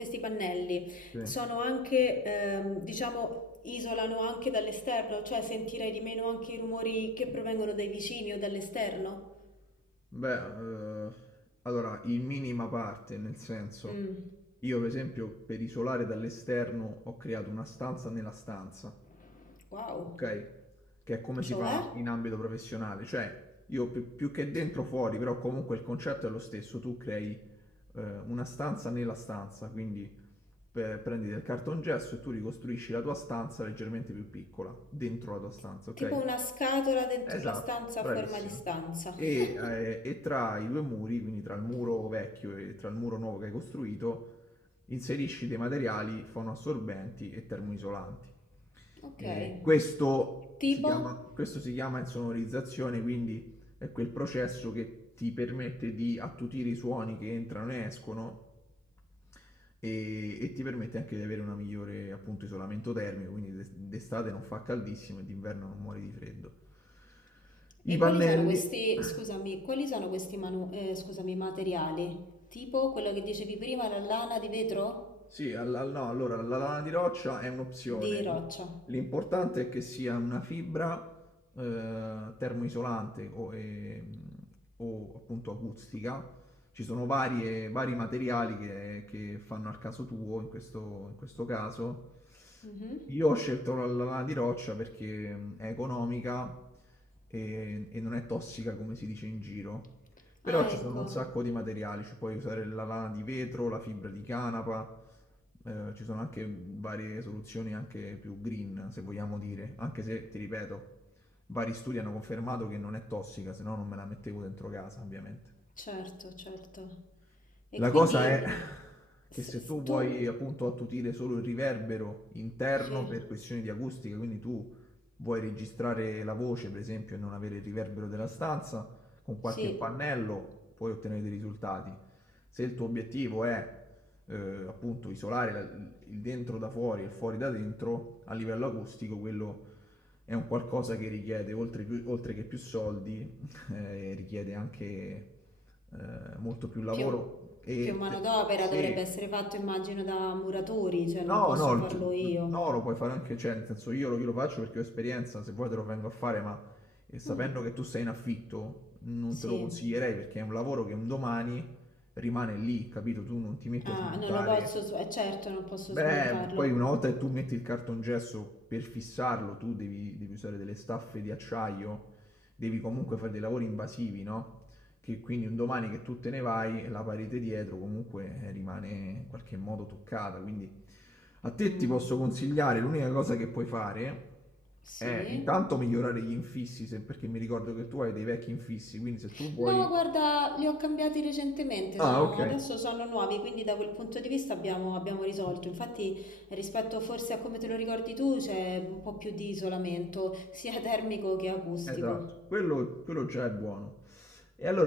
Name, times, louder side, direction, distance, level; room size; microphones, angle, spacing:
voice 1, 0.0-9.3 13.9-14.2 19.2-20.2 21.5-21.9 36.0-39.7 49.0-49.6 50.6-51.1 67.9-72.2 72.5-75.1 77.9-78.8 92.6-93.1 100.4-101.1 115.8-117.0 117.7-118.3 119.3-120.1 122.9-123.1 129.6-129.8 146.9-147.1 147.8-152.6 157.2-157.4 159.3-159.8 163.8-166.7 181.6-181.9 184.8-185.5 189.3-202.3, left 2 dB, 25° left, 1.3 m, -33 dB
voice 2, 10.1-11.3 11.6-14.0 14.6-18.9 20.2-20.5 21.1-23.4 23.7-27.4 27.9-30.1 30.7-36.2 37.3-37.6 38.0-38.6 39.2-44.2 44.9-48.2 48.7-50.3 50.7-51.1 51.4-53.4 53.8-54.9 55.2-58.4 59.3-66.5 66.8-67.6 67.8-68.6 69.0-69.2 75.3-78.4 78.9-81.0 81.6-84.5 84.8-86.2 86.7-92.0 92.3-92.7 93.1-96.5 97.3-99.8 100.5-104.9 105.6-110.8 111.5-115.4 117.8-119.1 119.3-124.6 125.2-128.9 129.3-130.5 130.8-132.0 132.5-133.7 134.3-139.6 140.3-145.2 145.9-147.2 147.6-148.0 148.6-149.0 151.2-156.6 157.1-158.7 159.0-161.6 162.2-164.7 165.9-172.0 172.4-184.2 185.0-189.9 192.0-192.6 195.5-195.6 201.9-202.2 202.5-204.8, left 1 dB, 10° left, 0.5 m, -34 dB
19.5 x 10.0 x 2.5 m
wide cardioid pair, 155°, 32 cm